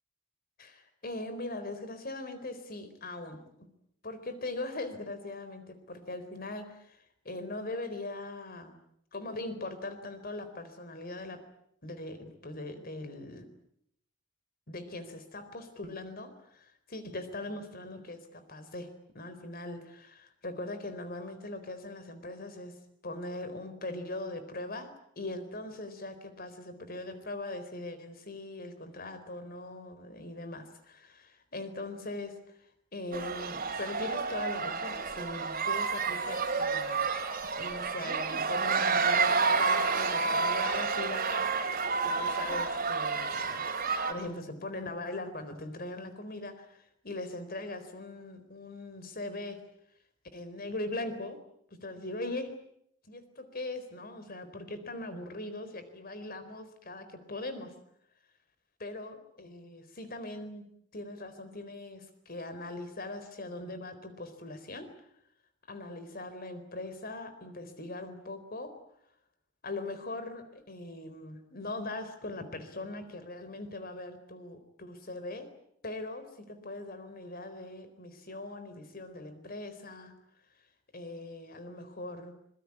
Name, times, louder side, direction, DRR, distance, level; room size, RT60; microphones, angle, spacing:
voice 1, 0.6-3.4 4.0-8.8 9.1-11.4 11.8-13.4 14.7-18.9 19.1-22.7 23.0-24.9 25.2-32.4 32.9-37.2 37.6-41.6 42.0-43.6 44.1-49.6 50.3-51.4 51.8-52.5 53.1-57.7 58.8-60.6 60.9-64.9 65.7-68.7 69.6-75.5 75.8-80.1 80.9-82.3, left 2 dB, 50° left, 11 dB, 4.1 m, -40 dB
sound 1, 33.1-44.1, right 4 dB, 45° right, 3.7 m, -30 dB
26.0 x 22.5 x 8.6 m, 0.73 s
head